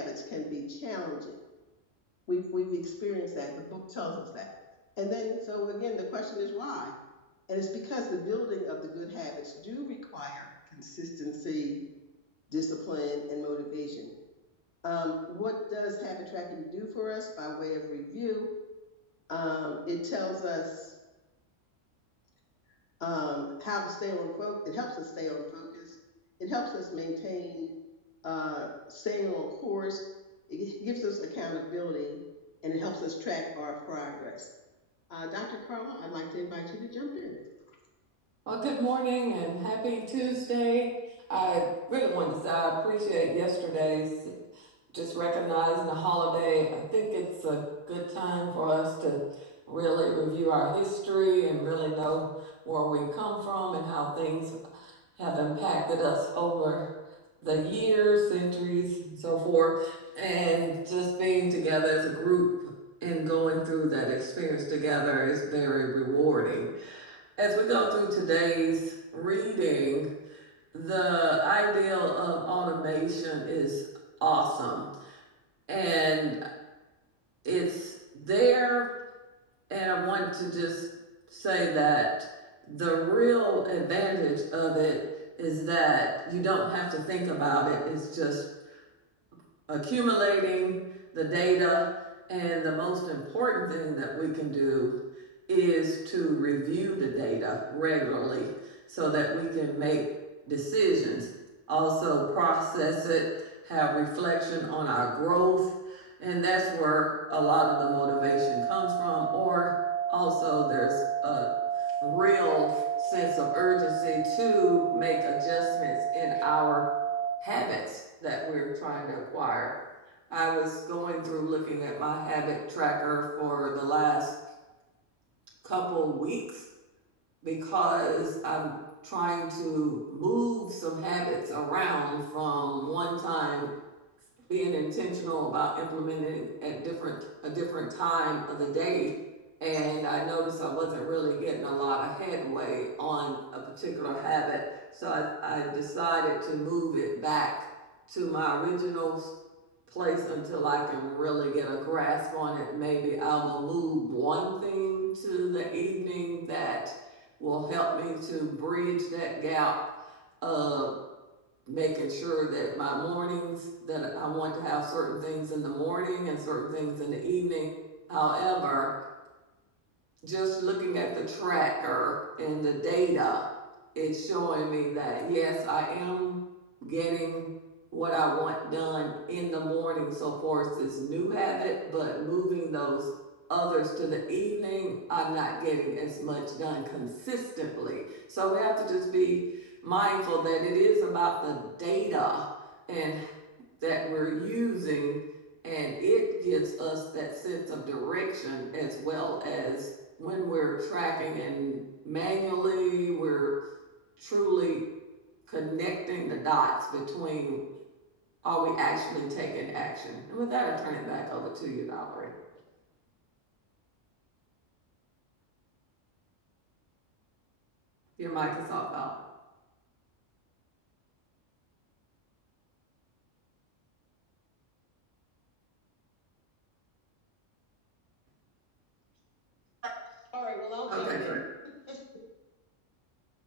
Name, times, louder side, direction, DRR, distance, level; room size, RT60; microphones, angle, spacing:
voice 1, 0.0-1.4 2.3-4.5 5.0-6.9 7.5-11.8 12.5-14.1 14.8-18.5 19.3-20.9 23.0-25.9 26.4-27.7 28.2-30.0 30.5-32.2 32.6-34.5 35.1-37.4, left 2 dB, 55° left, 1 dB, 1.5 m, -35 dB
voice 2, 38.5-40.9 41.3-44.7 44.9-54.9 55.2-56.9 57.4-62.5 63.0-70.5 70.7-73.8 74.2-75.2 75.7-76.3 77.4-77.9 78.2-78.9 79.7-80.9 81.3-82.1 82.7-85.0 85.4-88.4 88.7-88.8 89.7-90.8 91.1-91.9 92.3-94.9 95.5-100.0 100.5-101.3 101.7-109.7 110.1-111.5 111.8-116.8 117.4-119.7 120.3-124.3 125.6-126.6 127.4-128.7 129.0-133.7 134.5-137.2 137.4-139.1 139.6-144.6 144.9-147.5 148.1-149.3 149.9-156.8 157.4-159.8 160.4-160.9 161.7-167.7 168.1-168.9 170.2-173.4 174.0-176.4 176.8-177.5 177.9-183.1 183.5-192.4 192.9-193.3 193.8-195.2 195.6-199.9 200.2-201.8 202.0-203.5 204.2-204.8 205.5-207.6 208.4-212.3 218.2-219.1 230.9-231.4, right 3 dB, 75° right, -3 dB, 1.5 m, -29 dB
sound 1, 107.3-117.3, right 9 dB, 70° left, 2.3 m, -30 dB
voice 3, 230.3-231.4 231.9-232.0, equal, 20° left, -2 dB, 1.7 m, -37 dB
6.9 x 5.9 x 4.4 m, 1.1 s
omnidirectional pair, 1.3 m